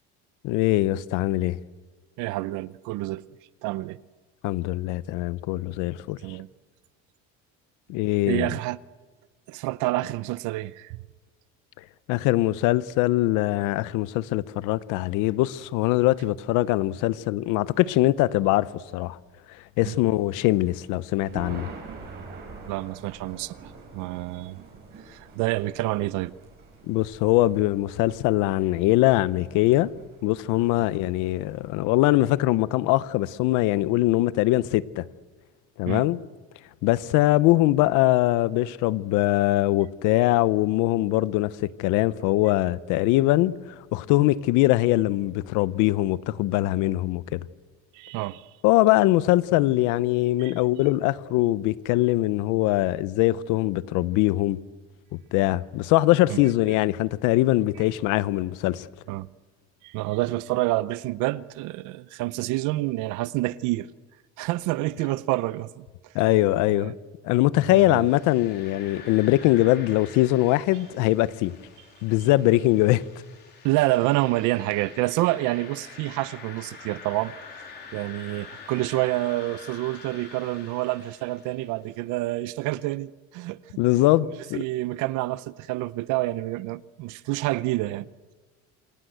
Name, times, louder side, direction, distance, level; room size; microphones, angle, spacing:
voice 1, 0.4-1.6 4.4-6.2 7.9-8.5 12.1-19.2 19.8-21.7 26.9-29.9 30.2-35.0 35.8-36.2 36.8-43.5 43.9-47.4 48.6-54.6 55.1-58.9 66.1-66.9 67.2-71.5 72.0-73.0 83.8-84.6, left 17 dB, 85° left, 0.8 m, -22 dB
voice 2, 2.2-3.2 3.6-4.0 6.2-6.5 8.3-8.8 9.5-11.0 19.9-20.0 22.7-23.5 23.9-24.6 25.1-26.3 35.8-36.0 47.9-48.5 50.4-50.5 56.3-56.4 59.1-59.3 59.8-63.9 64.4-65.9 66.7-67.0 67.7-68.1 73.6-77.3 77.9-83.6 84.5-88.1, right 18 dB, 85° right, 0.8 m, -28 dB
Thunder, 20.2-31.7, right 4 dB, 35° right, 5.5 m, -46 dB
sound 1, 67.8-81.8, left 5 dB, 35° left, 3.5 m, -46 dB
27.5 x 20.0 x 8.1 m
cardioid pair, 175°, 29 cm